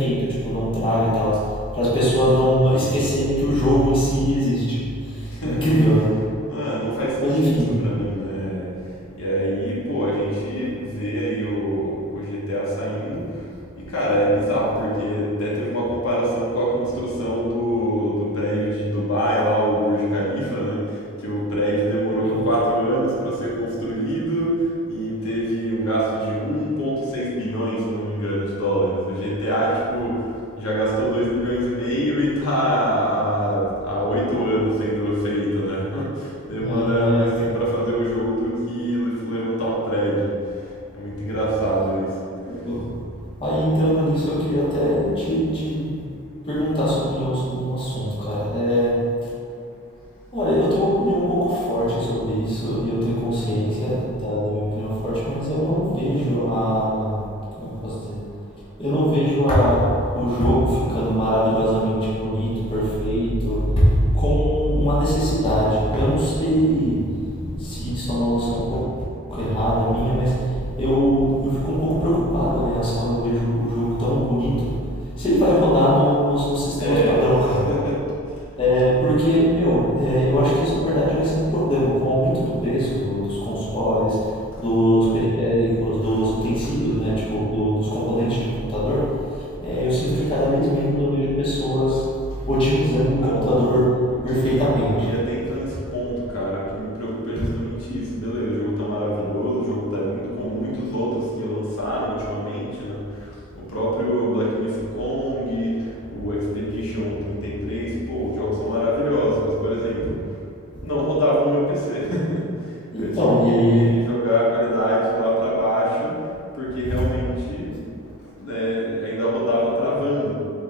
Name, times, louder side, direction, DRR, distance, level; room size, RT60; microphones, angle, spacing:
voice 1, 0.0-6.2 7.2-7.8 22.2-22.4 36.5-37.5 42.4-43.0 43.4-46.0 46.4-49.3 50.3-57.3 57.6-58.2 58.8-69.0 69.3-77.7 78.6-95.1 112.9-114.1 116.9-117.0, equal, 25° left, -9 dB, 1.0 m, -21 dB
voice 2, 6.5-8.7 9.2-13.2 13.9-20.8 21.2-24.6 24.9-30.1 30.6-40.3 40.9-42.1 53.3-53.6 76.8-77.1 77.7-78.0 92.6-92.7 93.2-93.8 94.1-94.2 94.5-94.6 94.9-103.0 103.5-105.8 106.1-110.2 110.8-112.4 113.0-113.4 113.7-116.1 116.5-117.7 118.4-120.3, equal, 90° left, -6 dB, 1.1 m, -24 dB
3.7 x 3.6 x 3.4 m, 2.3 s
head